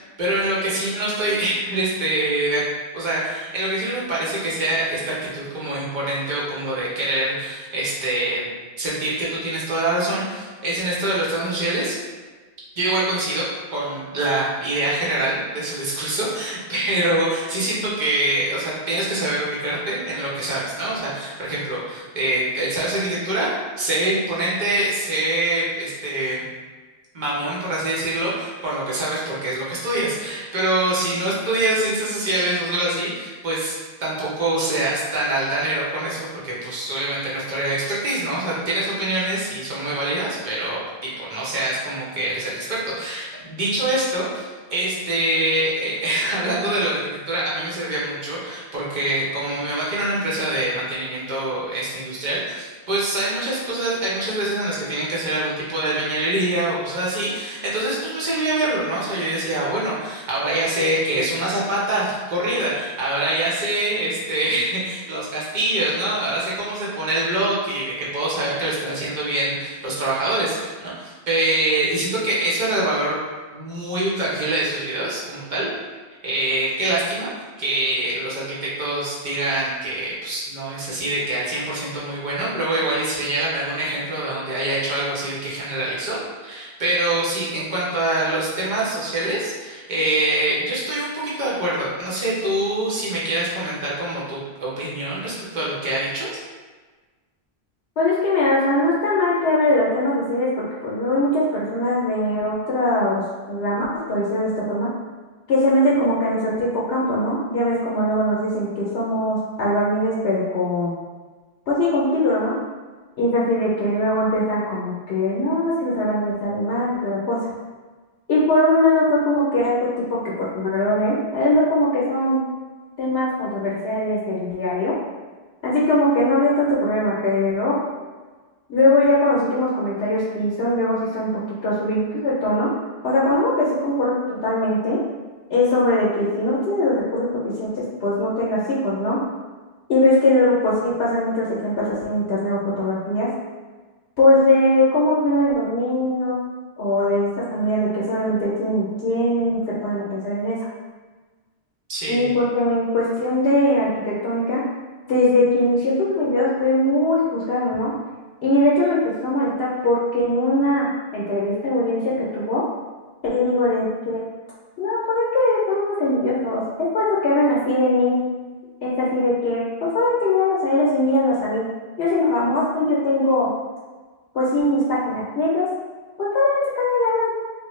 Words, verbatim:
Pero en lo que sí no estoy, este, de- o sea, en lo que sí no me parece que sea esta actitud como imponente o como de querer, este, sentir que tú tienes toda la razón, es en esto de las redes sociales. Yo igual coincido con la idea general de su discurso, pero sí siento que, o sea, tienes que saber ubicarte en lo que sabes, ¿no? O sea, por ejemplo, eh, ¿sabes arquitectura? Sé imponente, sé, este, mamón, por así decirlo, por lo que sabes, porque es lo que estudias. Pero si no estudias ciencias sociales o algo así, pues tampoco seas tan altanero con eso, porque pues obviamente no es tu área de expertise, ¿no? O sea, tienes opiniones y son muy válidas, pero tipo, no seas como que eres el experto. Dicho esto, este, hablando de la arquitectura, a mí me servía mucho, porque como mi mamá tiene una empresa de mantenimiento este, industrial, pues hay muchas cosas, hay muchas veces en las que tienen que hacer algún tipo de albañilería o cosas así. Entonces, pues me servía verlo, ¿no? O sea, yo decía, bueno, ahora ya sé que es una zapata corrida, ahora ya sé este, los castillos, ¿no? Ahora sé cómo se pone el bloque y de que puedo saber que lo están haciendo bien los trabajadores, ¿no? Eh, y siento que eso era el valor muy tangible de sus videos, como tal. Eh, qué lástima que los arquitectos digan que pues, no es así de que al cien por ciento muy bueno. Luego igual se llegan a algún ejemplo de donde haya hecho algo así de que generalizó. Pero sí, en cuanto a los temas sociales, eh, yo estoy un poquito de acuerdo. No sé tú si me quieres comentar como tu opinión respecto a lo que ha dicho. Pues es que mira, o sea, no está mal que hable de los temas sociales porque pues no hay muchas personas de otras ramas, por decirlo de esta forma, que se meten como que en nuestro tipo campo, ¿no? Ya ves como luego nos dicen que somos albañiles pero con, pues sí, con título, ¿no? Y es así de que luego empiezan como que, no, es que los albañiles están mal, pero cosa. Y por un lado fue como que algo tipo que por como lo ven, él fue como que son temas controversiales del diario, así como que no había tanto problema, pero luego ya con los últimos comentarios que hizo, luego sí son un poquito subidos de tono. O sea, con algo que se concuerdo totalmente es sobre de que si no tienes los recursos suficientes, pues no tengas hijos, ¿no? Y ves que luego pues sí pasan muchos ejemplos así en internet o fotografías, pues de cómo viven los niños o de estas familias de que solamente tienen, tienen y se ponen a pensar en eso. Y Sí. porque en cuestión de arquitectónica, desde que inició sus videos fue muy juzgado, ¿no? Y de hecho me empezó a molestar porque en una entrevista en audiencia que tuvo, él dijo de que, no, pues es que somos religiosos, es por eso que hablan así de mí, es así de que, pues ahora que vamos a ellos y míralos a mí. Yo soy famoso, yo tengo, pues sí, mis páginas negras, pues cada vez se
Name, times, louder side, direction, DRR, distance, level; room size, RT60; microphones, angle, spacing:
voice 1, 0.2-2.6 2.9-8.5 8.8-12.0 12.8-23.5 23.8-26.4 27.1-33.7 34.0-47.0 47.3-73.2 73.5-75.7 76.2-96.3 151.9-152.3, right 1 dB, 50° right, -6 dB, 0.9 m, -24 dB
voice 2, 98.0-100.5 100.8-103.2 103.5-104.9 105.5-111.0 111.7-112.5 113.2-117.4 118.3-122.4 123.0-125.0 125.6-127.8 128.7-131.3 131.6-132.7 133.0-135.0 135.5-137.3 137.6-139.2 139.9-143.3 144.2-146.4 146.8-150.6 152.1-154.6 155.1-157.9 158.4-160.9 161.1-162.6 163.2-164.2 164.8-168.2 168.8-171.6 172.0-173.5 174.3-175.7 176.2-177.3, left 1 dB, 80° left, -7 dB, 0.9 m, -20 dB
3.0 x 2.1 x 3.0 m, 1.4 s
omnidirectional pair, 1.1 m